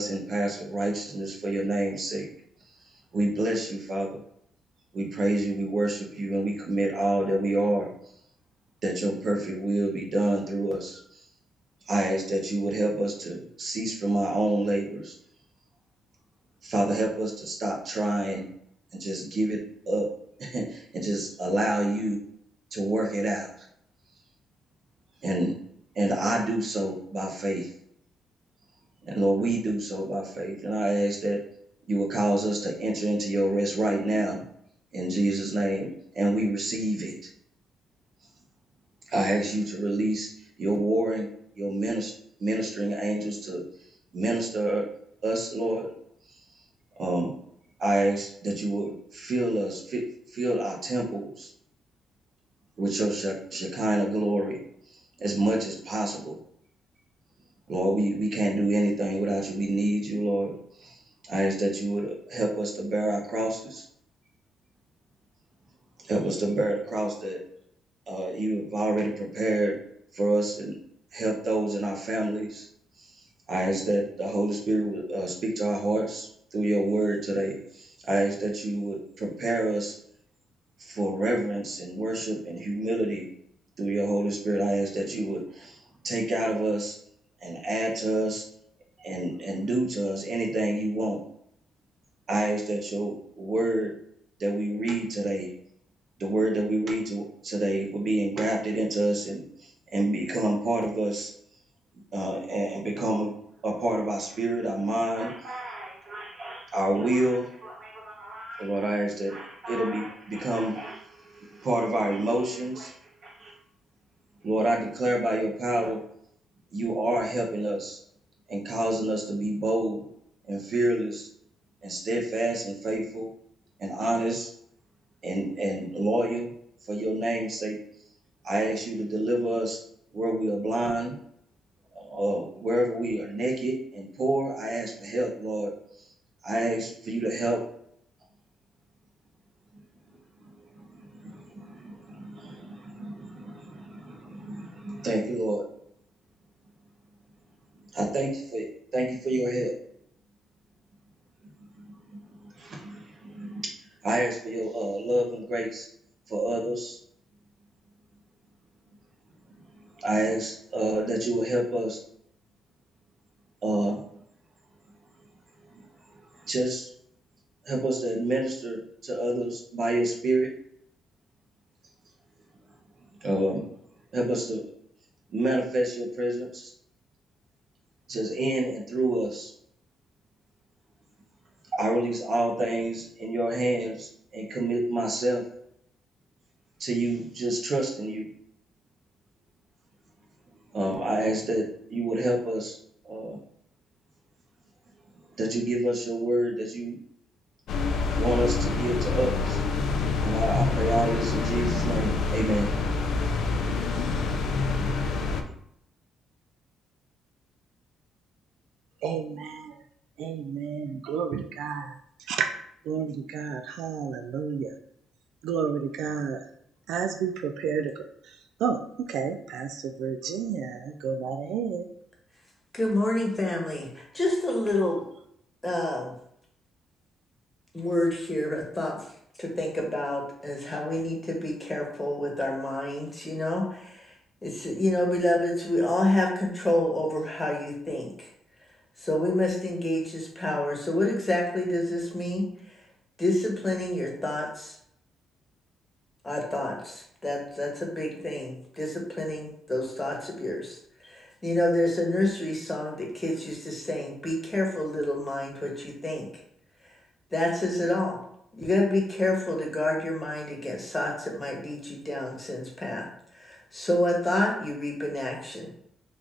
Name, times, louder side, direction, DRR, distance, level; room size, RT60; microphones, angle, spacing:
voice 1, 0.0-2.3 3.1-4.2 4.9-7.9 8.8-11.2 11.9-15.1 16.6-18.5 18.9-19.6 19.9-20.0 20.4-22.2 22.7-23.5 25.2-25.5 25.9-27.7 29.0-31.4 31.9-34.4 34.9-37.1 39.1-40.3 40.6-41.3 41.6-42.1 42.4-43.6 44.1-44.8 45.2-45.9 47.0-47.3 47.8-50.1 50.3-51.5 52.8-54.6 55.2-56.4 57.7-60.5 60.8-63.8 66.0-67.4 68.1-69.8 70.1-70.8 71.1-72.7 73.5-79.9 80.8-83.3 83.8-85.8 86.0-86.9 87.4-88.4 89.0-91.2 92.3-93.9 94.4-95.5 96.2-101.3 102.1-103.3 103.6-112.9 113.2-113.5 114.4-116.0 116.7-118.0 118.5-120.0 120.5-121.3 121.8-123.3 123.8-124.5 125.2-126.5 126.9-127.8 128.4-129.8 130.1-131.2 131.9-135.7 136.4-137.6 140.4-140.5 140.8-145.6 147.9-148.6 148.9-149.7 151.8-151.9 152.3-153.7 154.0-155.9 156.3-157.0 160.0-162.0 163.6-164.0 166.4-166.9 167.6-170.5 173.2-173.7 174.1-174.6 175.3-176.7 178.1-179.5 181.7-185.4 186.8-188.3 190.7-192.8 193.0-193.4 195.4-197.0 198.2-199.6 200.2-202.7 204.2-204.3 205.3-205.5, right 1 dB, 55° right, 0 dB, 0.9 m, -28 dB
sound 1, 197.7-205.4, left 4 dB, 70° left, 0.4 m, -27 dB
voice 2, 209.0-209.7 210.2-211.9 212.3-212.4 212.9-214.7 215.4-216.4 216.9-217.9 218.6-218.8 219.1-219.7 220.0-221.9, right 7 dB, 85° right, 6 dB, 0.3 m, -30 dB
voice 3, 222.7-225.0 225.6-226.1 227.7-229.0 229.4-234.1 234.4-238.3 239.0-242.5 243.2-244.7 246.2-250.8 251.0-256.3 257.3-258.2 258.5-263.1 263.3-265.7, left 1 dB, 15° left, -1 dB, 1.2 m, -28 dB
3.3 x 2.5 x 3.6 m, 0.71 s
cardioid pair, 90°, 0 cm